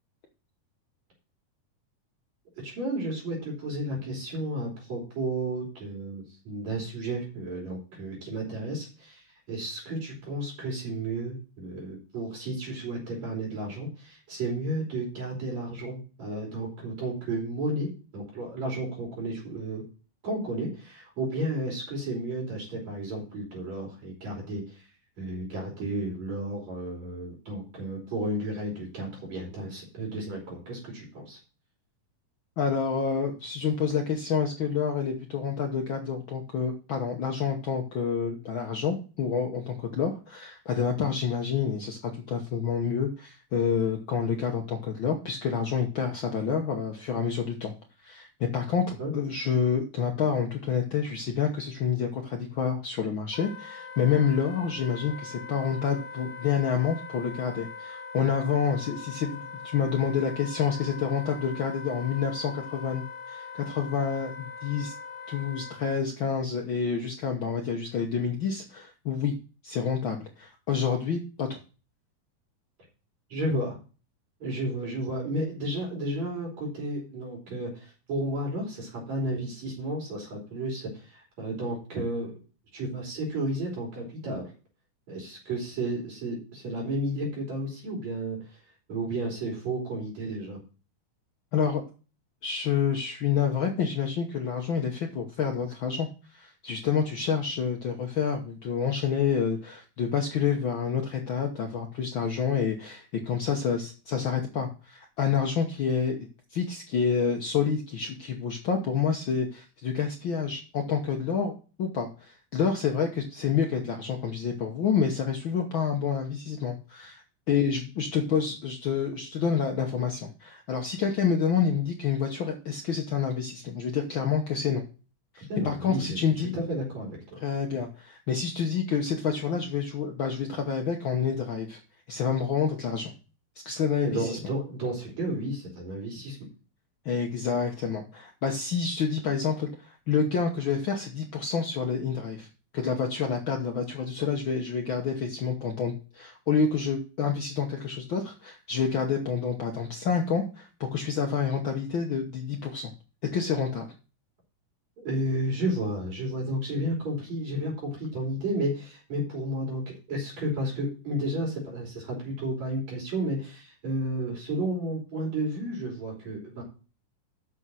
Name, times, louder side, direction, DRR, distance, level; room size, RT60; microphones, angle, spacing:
voice 1, 2.6-17.9 18.1-19.8 20.2-24.9 25.2-31.4 49.0-49.1 73.3-73.8 74.4-82.4 82.7-84.5 85.1-88.6 88.9-90.6 125.5-126.2 126.5-127.4 134.0-136.4 155.0-159.8 160.1-166.6, right 1 dB, 60° right, -2 dB, 4.4 m, -32 dB
voice 2, 32.6-47.7 48.0-48.3 48.5-64.9 65.3-69.4 69.6-71.6 91.5-91.8 92.4-96.1 96.3-111.5 111.8-124.8 125.3-126.6 127.4-131.8 132.1-133.1 133.6-134.4 137.0-142.5 142.7-152.9 153.3-153.9, left 6 dB, 90° left, 2 dB, 1.0 m, -28 dB
Wind instrument woodwind instrument, 53.3-66.0, left 5 dB, 50° left, 1.8 m, -42 dB
8.4 x 6.1 x 6.2 m, 0.35 s
omnidirectional pair, 3.7 m